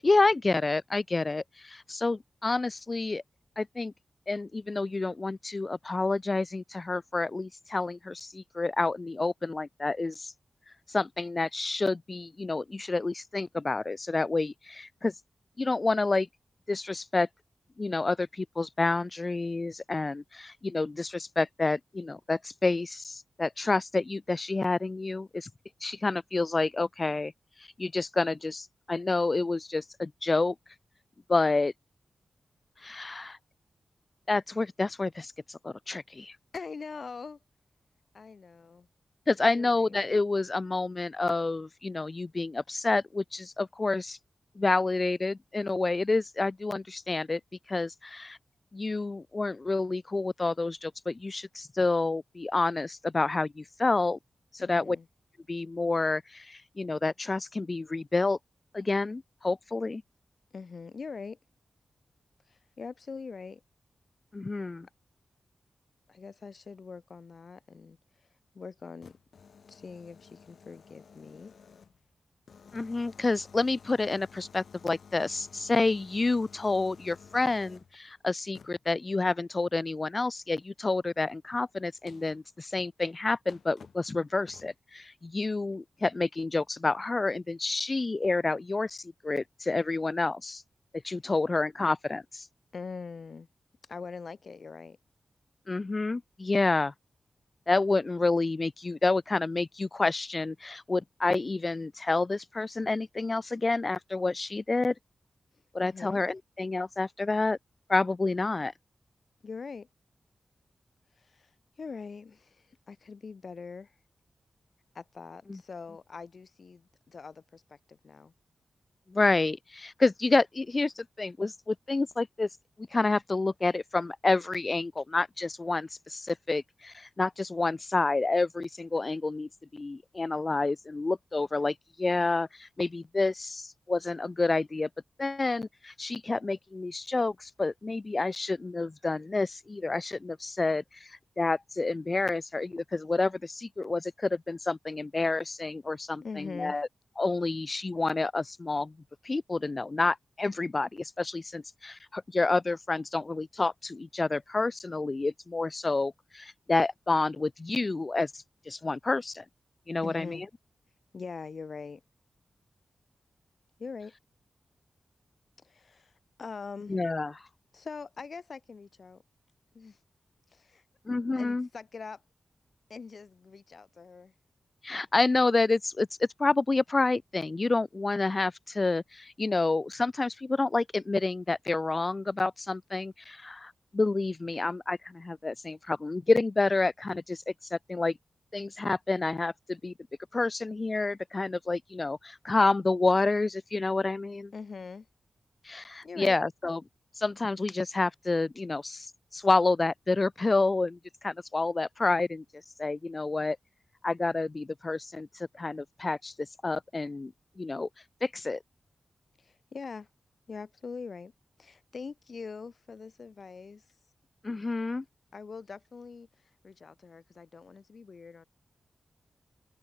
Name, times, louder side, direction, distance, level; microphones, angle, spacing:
voice 1, 0.0-3.2 3.6-3.9 4.3-10.3 10.9-15.1 15.6-16.3 16.7-17.3 17.8-25.5 25.8-27.3 27.8-30.6 31.3-31.7 32.8-33.4 34.3-36.4 39.3-44.2 44.6-47.4 47.7-48.4 48.7-54.2 54.5-55.0 55.5-58.4 58.7-60.0 64.3-64.9 72.7-90.6 91.0-92.5 95.7-96.9 97.7-104.9 105.7-107.6 107.9-108.7 115.5-115.6 119.1-122.5 122.8-134.9 135.2-146.9 147.2-149.0 149.2-159.4 159.9-160.5 166.9-167.3 171.1-171.7 174.8-187.4 187.7-188.2 188.5-189.9 190.3-194.5 195.6-196.8 197.2-202.4 202.8-203.6 204.0-207.9 208.2-208.6 214.4-215.0, left 3 dB, 30° left, 1.8 m, -29 dB
voice 2, 36.5-37.4 38.1-38.9 39.5-39.9 54.6-55.1 60.5-61.4 62.4-63.6 66.1-69.2 69.7-71.5 91.2-91.3 92.7-93.5 93.8-95.0 105.5-106.2 109.4-109.9 111.1-114.0 114.9-118.3 146.2-146.8 160.0-160.5 161.1-162.0 163.8-164.1 165.6-167.0 167.7-169.2 169.7-170.0 170.5-170.9 171.4-172.2 172.9-174.3 194.5-195.1 196.0-196.4 209.4-210.1 210.5-211.3 211.6-214.1 215.3-218.4, left 5 dB, 55° left, 8.0 m, -43 dB
sound 1, 68.8-72.1 72.5-78.0 78.5-78.9 81.3-81.4 82.1-82.4 83.1-83.2 83.5-84.1 84.5-84.8, left 6 dB, 80° left, 4.8 m, -54 dB
wide cardioid pair, 145°, 0 cm